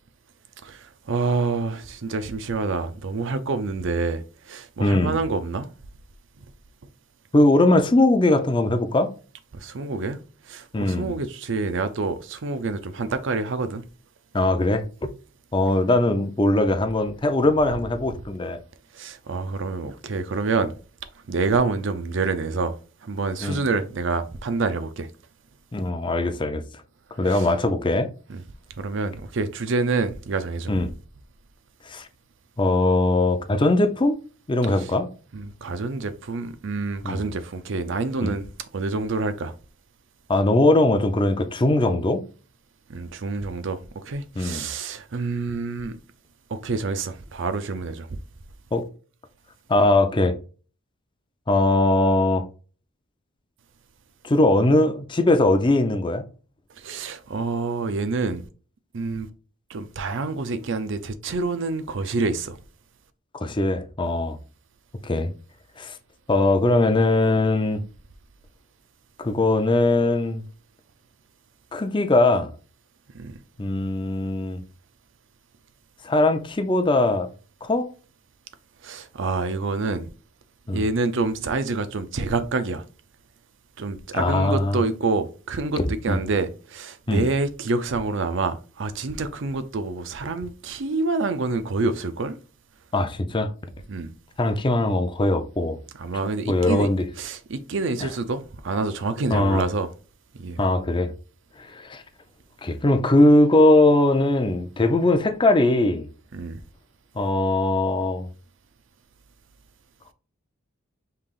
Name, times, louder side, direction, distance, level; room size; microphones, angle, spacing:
voice 1, 0.6-5.7 9.5-10.2 10.4-13.8 18.9-20.8 21.3-25.1 27.3-27.5 28.3-28.4 28.8-30.7 34.8-34.9 35.3-39.5 42.9-46.0 46.5-48.1 56.8-58.5 58.9-59.3 59.7-62.6 73.1-73.4 78.8-80.1 80.7-82.8 83.8-92.4 93.9-94.1 96.0-96.9 97.2-99.9 100.3-100.6 106.3-106.6, right 3 dB, 65° right, 0.5 m, -27 dB
voice 2, 4.8-5.2 7.3-9.1 10.7-11.1 14.3-14.9 15.5-18.6 23.4-23.6 25.7-26.6 27.2-28.1 30.7-30.9 31.8-32.1 32.6-34.2 34.5-35.1 37.0-37.2 38.2-38.3 40.3-42.2 44.4-44.7 48.7-48.9 49.7-50.4 51.5-52.5 54.2-56.2 63.3-64.4 65.0-65.3 65.8-66.0 66.3-67.8 69.2-70.4 71.7-72.5 73.6-74.6 76.0-77.3 77.6-77.9 80.7-80.8 84.1-84.8 86.1-86.2 87.1-87.2 92.9-93.5 94.4-95.8 96.5-97.1 98.0-98.1 99.3-99.6 100.6-101.1 101.6-102.0 102.6-106.1 107.2-108.3, left 2 dB, 25° left, 0.5 m, -20 dB
5.6 x 3.4 x 2.4 m
head